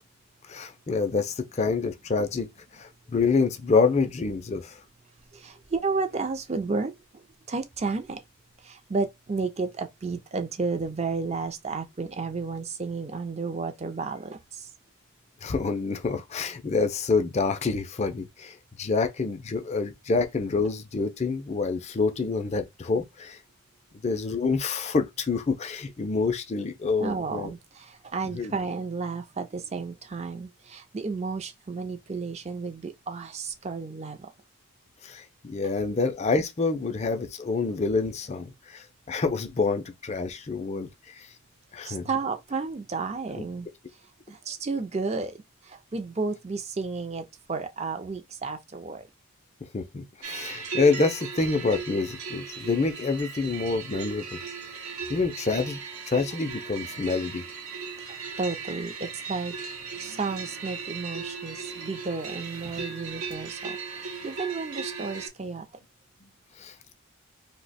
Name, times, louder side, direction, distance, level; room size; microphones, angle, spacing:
voice 1, 0.5-4.8 15.4-23.4 24.0-27.5 28.3-28.5 35.0-40.9 41.2-41.3 41.7-42.1 49.7-54.4 55.1-55.8 56.1-57.4 66.6-66.9, left 4 dB, 30° left, 0.4 m, -27 dB
voice 2, 5.3-8.2 8.6-14.7 27.0-34.3 41.8-43.7 44.3-45.4 45.6-49.1 58.4-59.5 60.0-65.7, right 4 dB, 30° right, 0.4 m, -32 dB
sound 1, 50.2-65.3, right 5 dB, 85° right, 0.8 m, -37 dB
2.8 x 2.1 x 4.0 m
head